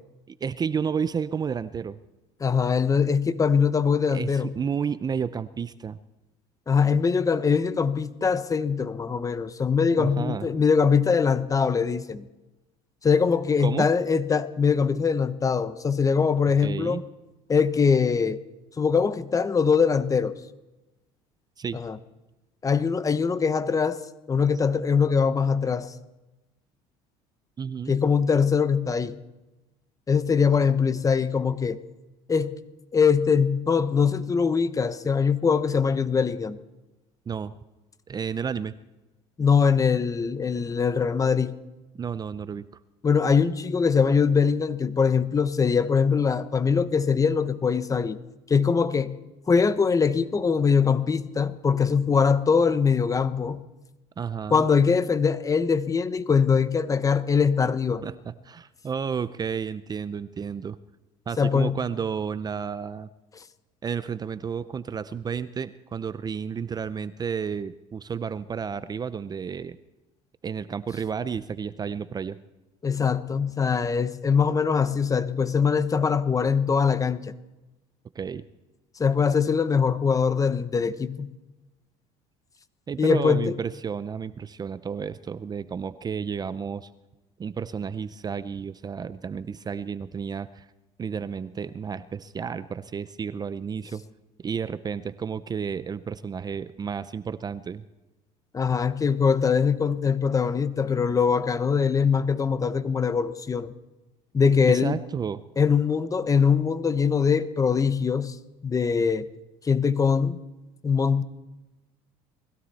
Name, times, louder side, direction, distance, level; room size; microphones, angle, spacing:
voice 1, 0.4-2.0 4.1-6.0 10.0-10.5 13.6-13.9 16.6-17.0 21.6-21.8 27.6-27.9 37.3-37.5 38.1-38.7 41.9-42.7 54.2-54.6 58.0-60.8 61.3-63.1 63.8-69.8 70.4-72.4 78.1-78.4 82.9-86.9 87.4-90.7 91.0-94.0 94.4-97.8 104.7-105.4, right 6 dB, 25° right, 0.6 m, -31 dB
voice 2, 2.4-4.5 6.7-12.3 13.0-17.0 17.5-18.4 18.8-20.4 21.7-22.0 22.6-24.0 24.3-25.9 27.9-29.1 30.1-31.8 32.3-32.5 32.9-36.6 39.4-41.5 43.0-48.2 48.5-49.2 49.5-53.6 54.5-58.0 61.4-61.8 72.8-77.2 79.0-81.3 83.0-83.6 98.5-103.7 104.3-105.0 105.6-108.4 108.6-109.3 109.6-110.4 110.8-111.2, left 6 dB, 25° left, 1.0 m, -22 dB
21.0 x 16.0 x 4.2 m
supercardioid pair, 110°, 15 cm